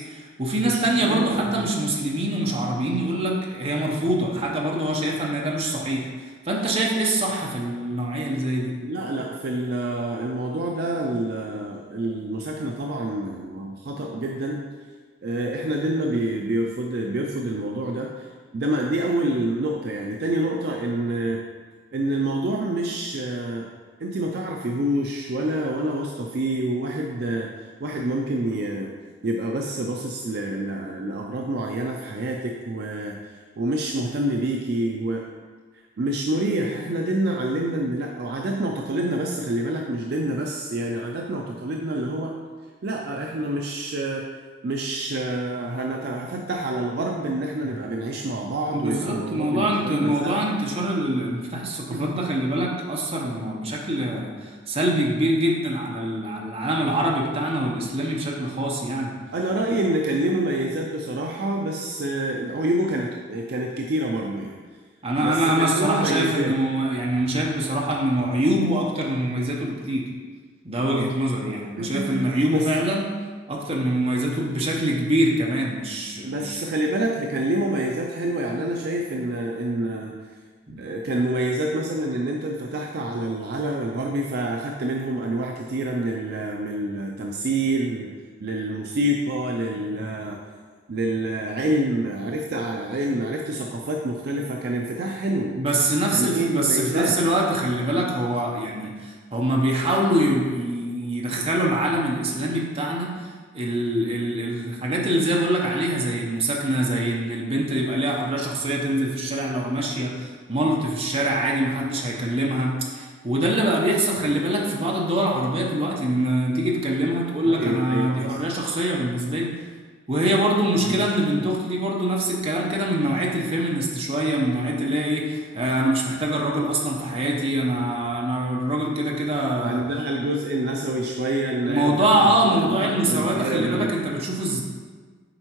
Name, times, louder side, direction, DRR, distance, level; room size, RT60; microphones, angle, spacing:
voice 1, 0.1-6.1 6.4-8.7 48.7-59.1 59.7-59.8 65.0-70.0 70.6-73.1 73.5-76.6 80.7-80.8 95.5-103.1 103.5-119.5 120.1-129.8 131.7-134.6, right 1 dB, 30° right, -1 dB, 0.9 m, -24 dB
voice 2, 0.6-1.7 8.8-14.6 15.2-21.4 21.9-23.7 24.0-27.5 27.8-28.9 29.2-33.2 33.6-35.2 36.0-42.4 42.8-44.2 44.6-50.4 51.9-52.2 59.3-64.6 65.2-66.5 70.8-71.1 71.8-72.7 76.2-80.1 80.8-88.1 88.4-90.4 90.9-95.6 96.1-97.2 117.5-118.4 120.8-121.1 123.5-123.6 129.6-133.9, right 1 dB, 55° right, 1 dB, 0.4 m, -27 dB
7.7 x 4.4 x 3.0 m, 1.5 s
head